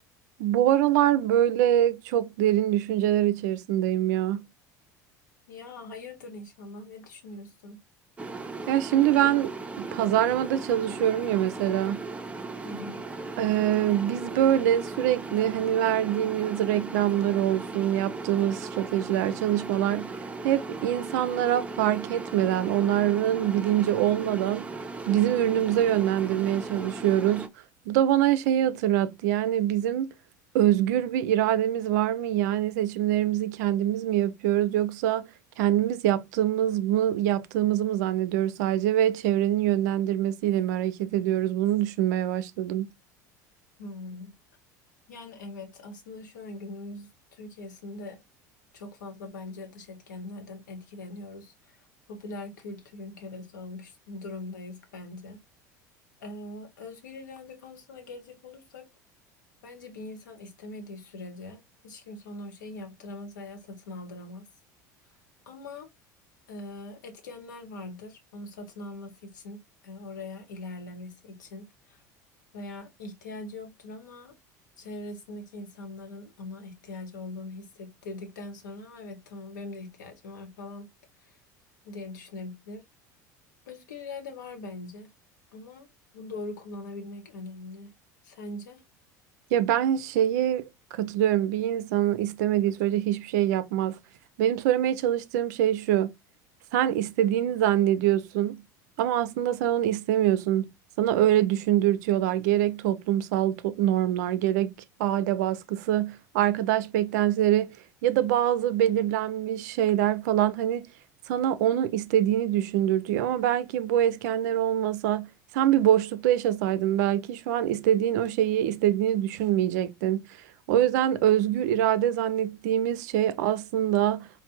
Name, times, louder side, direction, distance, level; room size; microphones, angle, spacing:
voice 1, 0.4-4.4 8.7-12.0 13.4-20.1 20.4-24.7 25.1-27.5 27.9-30.1 30.5-35.3 35.6-42.9 89.5-90.6 90.9-94.0 94.4-96.1 96.7-98.6 99.0-100.7 101.0-104.7 105.0-107.8 108.0-110.9 111.3-120.3 120.7-124.3, right 12 dB, 65° right, 0.4 m, -24 dB
voice 2, 5.5-7.8 12.6-13.1 43.8-44.3 45.1-48.2 48.7-51.8 52.1-55.4 56.2-58.9 59.6-64.5 65.5-65.9 66.5-72.0 72.5-74.3 74.8-80.9 81.2-81.4 81.8-82.8 83.7-85.1 85.5-85.9 86.1-87.9 88.2-88.8, left 2 dB, 80° left, 0.9 m, -41 dB
sound 1, 8.2-27.5, right 3 dB, 15° right, 0.5 m, -37 dB
4.2 x 2.1 x 2.7 m
hypercardioid pair, 75°, 10 cm